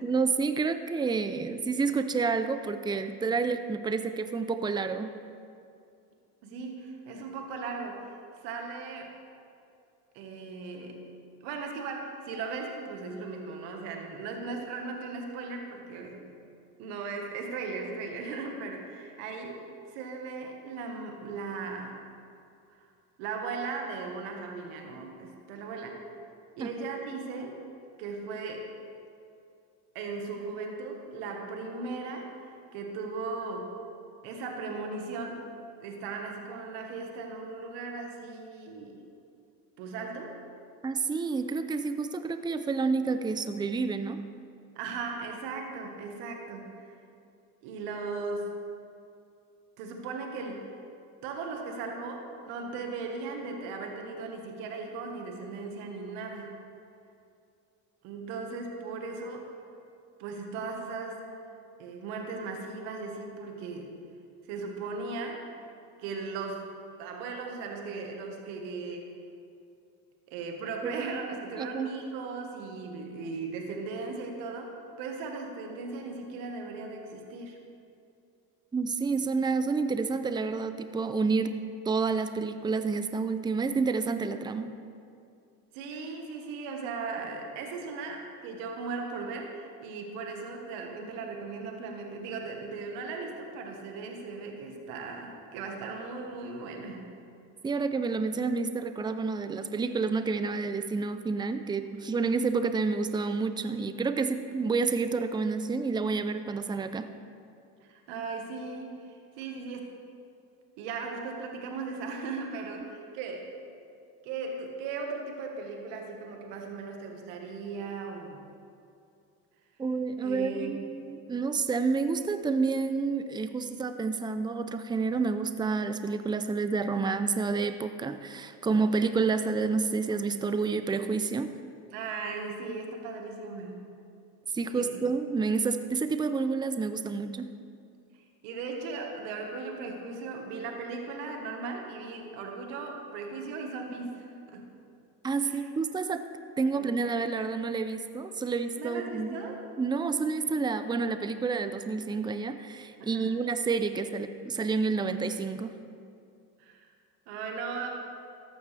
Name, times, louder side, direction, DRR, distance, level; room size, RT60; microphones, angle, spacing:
voice 1, 0.0-5.1 26.6-26.7 40.8-44.2 70.8-71.0 71.6-71.9 78.7-81.6 81.8-84.7 97.6-107.1 119.8-131.5 134.5-137.5 145.2-146.2 146.6-149.4 149.8-155.7, right 4 dB, 10° right, 9 dB, 0.5 m, -29 dB
voice 2, 6.4-9.1 10.1-11.2 11.4-16.3 16.8-19.6 19.9-22.1 22.8-22.9 23.2-26.0 26.6-27.6 28.0-28.7 30.0-33.8 34.2-35.4 35.8-39.0 39.8-40.4 44.8-46.9 47.6-48.6 49.8-50.8 51.2-56.6 58.0-59.5 60.2-61.2 61.8-64.0 64.5-65.5 66.0-69.1 70.3-74.7 75.0-77.6 85.7-97.2 107.9-109.9 110.8-113.5 114.2-118.4 120.2-120.9 131.9-133.9 134.7-135.0 138.4-144.7 145.4-145.7 146.7-147.0 148.8-149.7 153.0-153.3 156.6-156.9 157.3-157.9, right 4 dB, 85° right, 2 dB, 1.7 m, -37 dB
14.5 x 12.0 x 3.4 m, 2.5 s
supercardioid pair, 105°, 41 cm